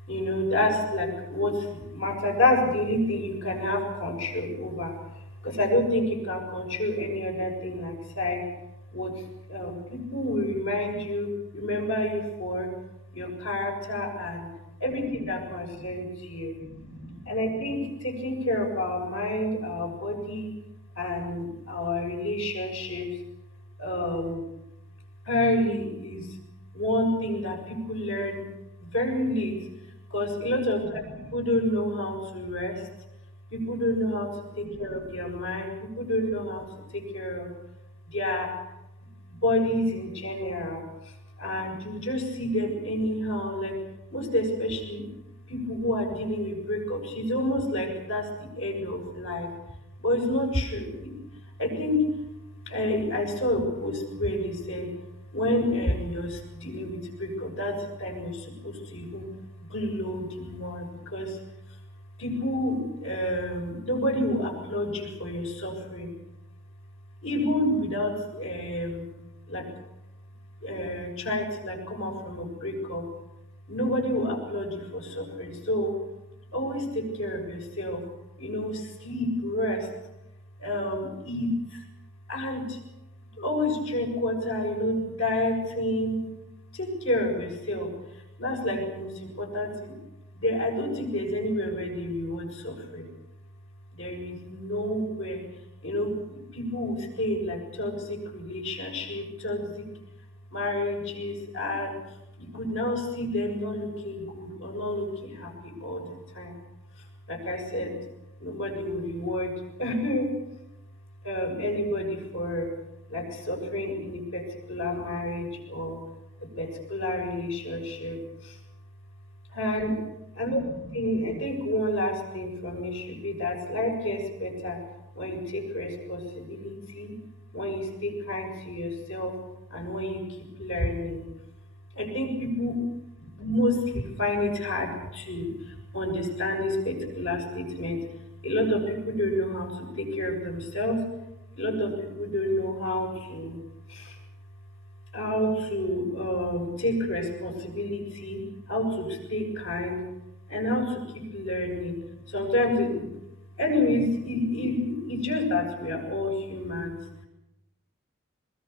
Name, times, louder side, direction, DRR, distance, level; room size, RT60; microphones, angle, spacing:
voice 1, 0.1-8.4 8.9-12.8 13.1-14.5 14.8-20.5 21.0-23.2 23.8-24.4 25.2-26.4 26.7-28.5 28.8-29.6 30.1-32.9 33.5-37.5 38.1-38.6 39.0-43.8 44.1-45.1 45.5-49.5 50.0-51.1 51.6-52.1 52.7-54.9 55.3-59.3 59.7-61.4 61.7-61.8 62.2-66.1 67.2-69.0 69.5-69.7 70.6-73.1 73.7-76.0 76.5-78.0 78.4-79.9 80.6-81.9 82.3-82.8 83.4-86.2 86.7-90.0 90.3-93.1 93.9-95.4 95.8-99.9 100.5-102.0 102.4-106.6 107.0-108.0 108.4-110.4 111.2-112.7 113.1-116.0 116.4-118.6 119.5-120.0 120.4-124.8 125.1-127.1 127.5-129.4 129.7-131.3 131.9-132.8 133.2-138.0 138.4-141.0 141.6-143.6 143.9-144.2 145.1-150.0 150.5-152.0 152.3-153.1 153.6-157.0, left 1 dB, 85° left, 0 dB, 7.5 m, -29 dB
23.0 x 22.5 x 7.1 m, 0.87 s
head